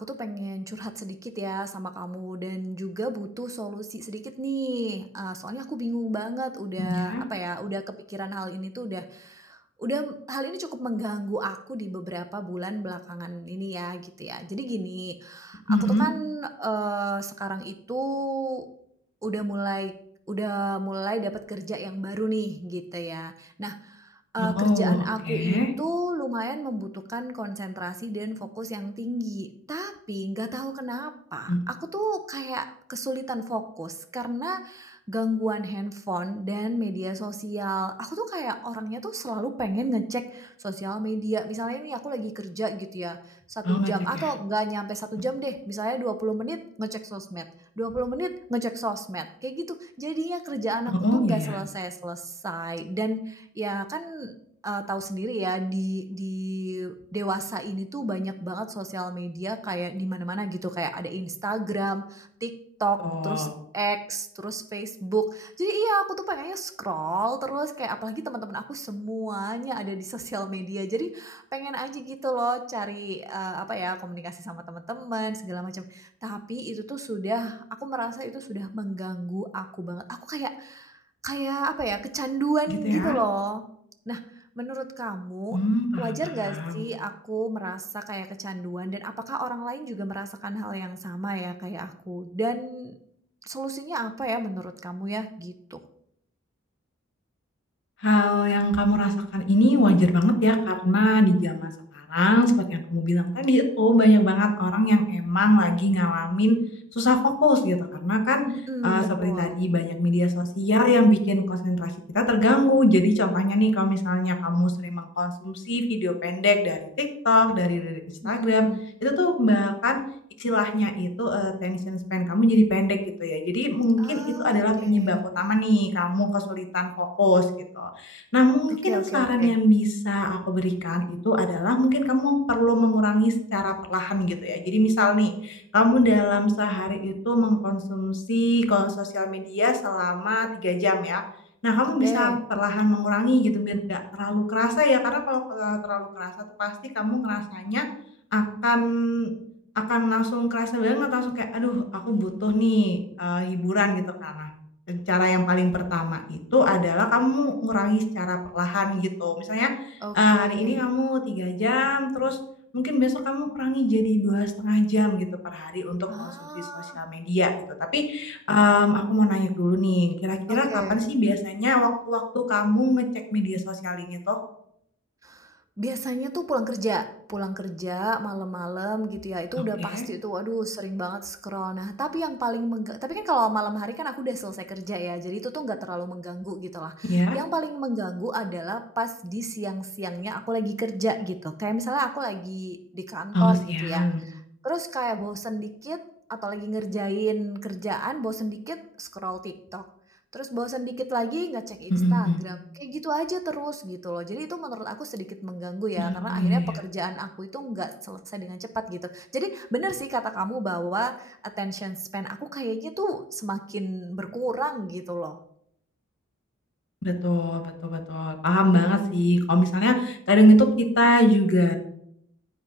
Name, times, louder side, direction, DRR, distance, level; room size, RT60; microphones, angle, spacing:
voice 1, 0.1-18.7 19.2-19.9 20.3-47.5 47.8-54.3 54.6-62.5 62.8-63.0 63.2-63.5 63.7-81.0 81.2-83.6 84.1-84.2 84.6-85.6 86.0-92.9 93.4-95.8 108.5-109.6 118.2-118.8 124.0-125.2 128.9-129.5 142.0-142.4 160.0-160.8 166.1-167.0 170.5-171.0 175.2-196.0 196.3-199.8 200.3-215.4, right 2 dB, 15° right, 8 dB, 0.6 m, -31 dB
voice 2, 6.8-7.2 15.7-16.1 24.4-25.7 31.5-31.6 43.6-44.2 51.0-51.6 63.0-63.5 82.8-83.2 85.5-86.8 98.0-106.6 106.9-108.4 108.8-118.7 119.0-120.0 120.4-127.4 127.8-141.2 141.6-146.3 146.6-147.9 148.3-149.3 149.8-154.5 154.9-159.7 160.1-162.4 162.7-165.2 165.5-167.6 167.9-173.0 173.3-174.4 179.8-180.0 187.0-187.4 193.3-194.2 201.9-202.4 206.0-206.8 217.0-221.7, left 1 dB, 60° left, 7 dB, 1.2 m, -23 dB
7.9 x 5.3 x 5.9 m, 0.69 s
head